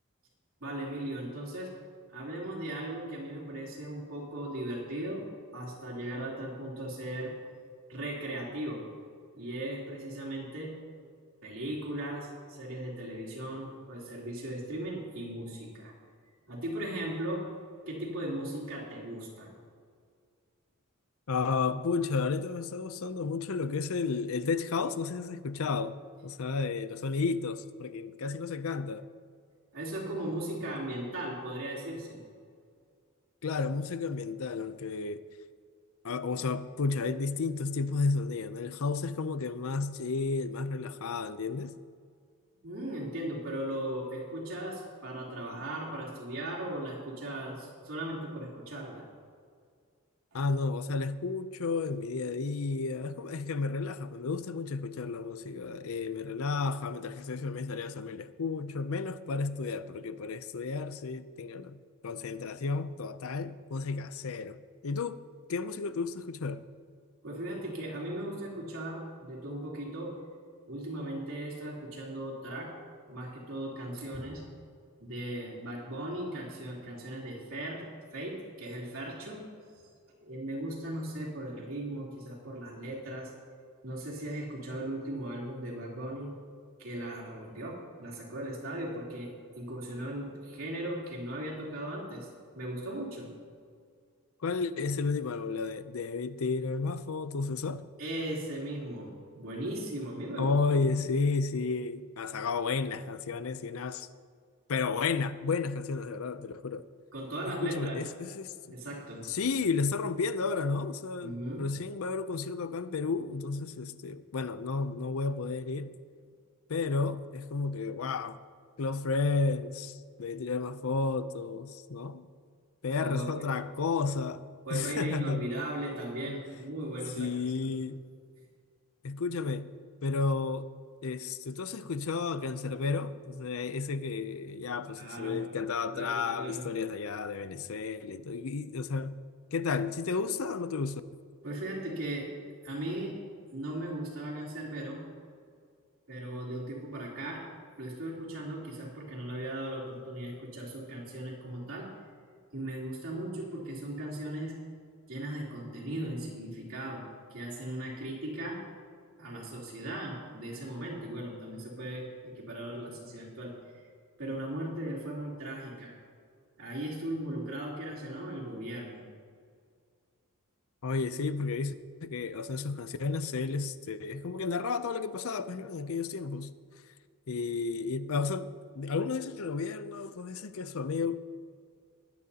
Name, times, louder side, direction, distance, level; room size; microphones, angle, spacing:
voice 1, 0.6-1.7 2.1-5.3 5.5-7.3 7.9-8.8 9.3-10.7 11.4-15.9 16.5-17.4 17.9-19.5 29.7-32.2 42.6-49.0 67.2-70.1 70.7-72.7 73.1-74.4 75.0-77.9 78.1-79.4 80.2-83.3 83.8-86.3 86.8-93.3 98.0-100.9 107.1-108.0 108.7-109.2 111.2-111.7 122.9-123.3 124.6-127.3 127.6-127.7 134.9-135.4 135.8-136.6 141.4-142.3 142.6-143.2 143.5-145.0 146.1-147.4 147.8-151.9 152.5-154.5 155.1-157.0 157.3-158.6 159.2-163.8 164.2-165.9 166.6-169.0, right 1 dB, 65° right, 3.4 m, -37 dB
voice 2, 21.3-29.1 33.4-35.2 36.0-41.8 50.3-64.6 64.8-65.2 65.5-66.6 94.4-97.8 100.4-104.1 104.7-106.8 107.5-108.5 109.3-115.9 116.7-118.4 118.8-122.3 122.8-124.4 124.7-125.5 126.3-126.4 127.2-128.0 129.0-129.7 130.0-130.7 131.0-139.2 139.5-141.0 170.8-171.7 172.0-176.5 177.3-181.2, left 4 dB, 70° left, 0.5 m, -32 dB
21.5 x 10.0 x 2.9 m
head